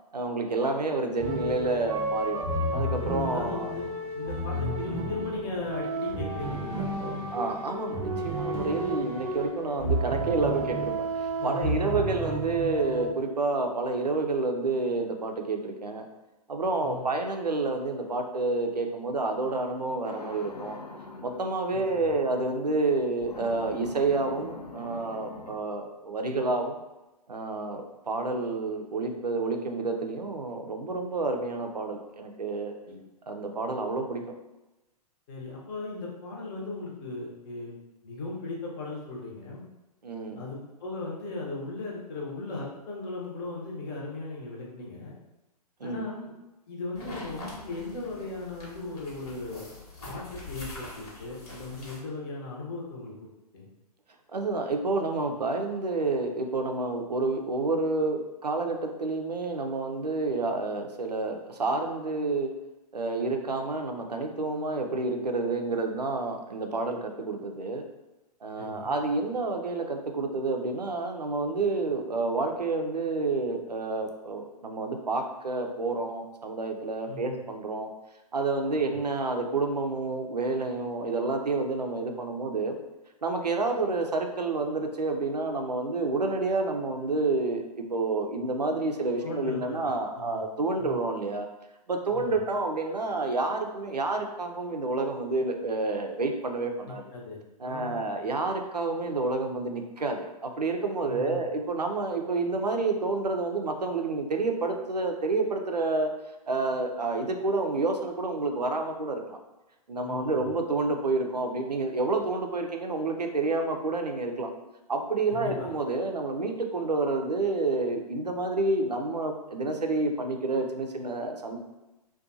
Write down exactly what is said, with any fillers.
உங்களுக்கு எல்லாமே ஒரு ஜென் நிலையில மாறிடும். அதுக்கப்புறம் ஆ ஆமாம், நிச்சயமான முறையில் இன்னைக்கு வரைக்கும் நான் வந்து கணக்கே இல்லாமல் கேட்டிருப்பேன். பல இரவுகள் வந்து குறிப்பாக பல இரவுகள் வந்து இந்த பாட்டு கேட்டிருக்கேன். அப்புறம் பயணங்களில் வந்து இந்த பாட்டு கேட்கும்போது அதோட அனுபவம் வேற மாதிரி இருக்கும். மொத்தமாகவே அது வந்து அஹ், இசையாகவும் அஹ், அஹ், வரிகளாகவும் அஹ், பாடல் ஒலிப்ப ஒலிக்கும் விதத்துலையும் ரொம்ப ரொம்ப அருமையான பாடல். எனக்கு அந்த பாடல் அவ்வளோ பிடிக்கும். சரி. அப்ப இந்த பாடல் வந்து உங்களுக்கு எ மிகவும் பிடித்த பாடல்னு சொல்றீங்க. ம். அது போக வந்து அது உள்ள இருக்கிற உள் அர்த்தங்களும் கூட வந்து மிக அருமையா நீங்க விளக்குனீங்க. ஆனா, ம். இது வந்து உங்க வாழ்க்கையில எந்த வகையான வந்து ஒரு ஒரு மாற்றத்தை ஏற்படுத்தியிருக்கு? அது வந்து எந்த வகையான அனுபவத்த உங்களுக்கு குடுத்துச்சு? அதுதான். இப்போ நம்ம பயந்து இப்போ நம்ம ஒரு ஒவ்வொரு காலகட்டத்திலயுமே நம்ம வந்து அ சில சார்ந்து அ இருக்காம நம்ம தனித்துவமா எப்படி இருக்கிறதுங்கிறது தான் இந்த பாடல் கத்துக் குடுத்தது. அ சரி. அது எந்த வகையில கத்துக் குடுத்தது அப்டின்னா, நம்ம வந்து அ வாழ்க்கைய வந்து அ ஒ நம்ம வந்து பார்க்க போறோம், சமுதாயத்துல ஃபேஸ் ம். பண்றோம். அத வந்து என்ன அது குடும்பமும், வேலையும் இது எல்லாத்தையும் வந்து நம்ம இது பண்ணும்போது நமக்கு ஏதாவது ஒரு சறுக்கல் வந்துருச்சு அப்படின்னா, நம்ம வந்து உடனடியா நம்ம வந்து இப்போ இந்த மாதிரி சில விஷயங்கள் இல்லன்னா, துவண்டுறது. அ ஆமா. ம். துவண்டுருவோம் இல்லையா? இப்ப ஆமா. துவண்டுட்டோம் அப்படின்னா, யாருக்குமே யாருக்காகவும் இந்த உலகம் வந்து அ வெயிட் பண்ணவே பண்ணாது. நிக்காது. அ ம். யாருக்காகவுமே இந்த உலகம் வந்து நிக்காது. அப்படி இருக்கும்போது, ம். இப்போ நம்ம இப்போ இந்த மாரி தோன்றது வந்து மத்தவங்களுக்கு நீங்க தெரியப்படுத்துற தெரியப்படுத்துற அ அ இது கூட உங்க யோசனை கூட உங்களுக்கு வராம கூட இருக்கலாம். நம்ம வந்து ஆமாமா. ரொம்ப துவண்டு போயிருக்கோம் அப்படின்னு நீங்க எவ்வளவு துவண்டு போயிருக்கீங்கன்னு உங்களுக்கே தெரியாம கூட நீங்க இருக்கலாம். அப்படியெல்லாம் கண்டிப்பா. இருக்கும்போது, நம்மள மீட்டு கொண்டு வர்றது இந்த மாதிரி நம்ம தினசரி பண்ணிக்கிற சின்ன சின்ன சம்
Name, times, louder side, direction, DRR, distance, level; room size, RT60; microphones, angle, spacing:
voice 1, 0.1-2.5 2.7-3.7 7.3-16.1 16.5-20.8 21.2-26.8 27.3-32.7 33.3-34.3 40.0-40.4 45.8-46.1 54.3-62.5 62.9-67.8 68.4-77.9 78.3-82.8 83.2-91.5 91.9-97.0 97.6-106.1 106.5-109.4 109.9-114.5 114.9-121.6, right 3 dB, 90° right, 4 dB, 0.4 m, -29 dB
sound 1, 1.2-13.1, right 1 dB, 15° right, 0.4 m, -31 dB
voice 2, 3.3-3.9 4.1-7.3 11.4-12.0 16.8-17.1 21.7-22.1 32.9-33.0 35.3-37.8 38.0-39.6 40.3-45.1 45.8-46.3 46.7-49.7 50.1-53.7 68.6-68.9 77.1-77.4 78.7-79.0 89.2-89.8 90.1-90.4 90.8-91.0 92.1-92.4 96.9-97.4 97.6-98.0 101.0-101.4 110.0-110.5 115.3-115.7, left 3 dB, 35° left, -3 dB, 0.7 m, -37 dB
sound 2, 20.1-21.5 23.2-25.6, left 2 dB, 85° left, 0.5 m, -42 dB
sound 3, 46.9-52.0, left 2 dB, 65° left, 1.1 m, -43 dB
2.6 x 2.2 x 2.5 m, 1.0 s
figure-of-eight pair, 115°, 20 cm